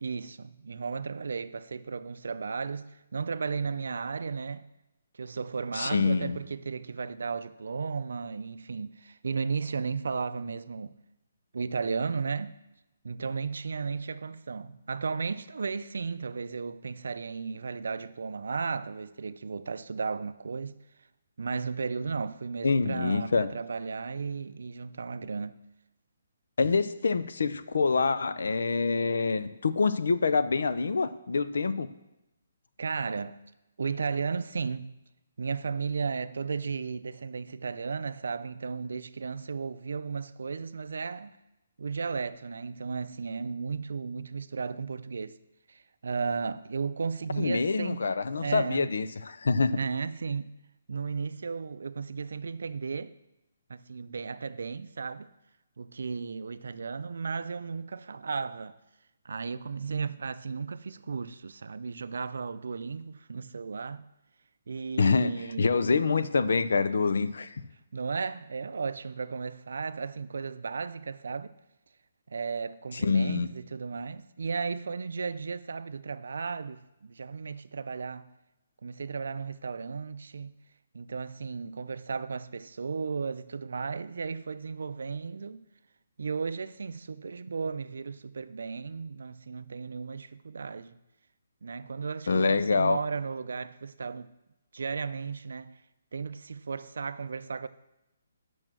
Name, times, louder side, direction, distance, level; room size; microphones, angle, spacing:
voice 1, 0.0-4.7 5.2-10.9 11.5-12.6 13.0-20.8 21.4-25.6 32.8-33.4 33.8-35.0 35.4-41.4 41.8-45.4 45.7-48.1 48.4-48.9 49.8-50.5 50.9-53.2 53.7-55.3 55.8-58.8 59.2-64.0 64.7-65.7 67.9-71.5 72.3-78.3 78.8-80.6 80.9-85.6 86.2-91.0 91.6-94.3 94.7-95.8 96.1-97.7, right 5 dB, 70° right, 0.4 m, -34 dB
voice 2, 5.7-6.4 22.6-23.5 26.6-31.9 47.4-49.8 65.0-67.6 72.9-73.5 92.3-93.0, left 4 dB, 70° left, 0.6 m, -26 dB
8.8 x 6.2 x 6.1 m
hypercardioid pair, 175°, 0 cm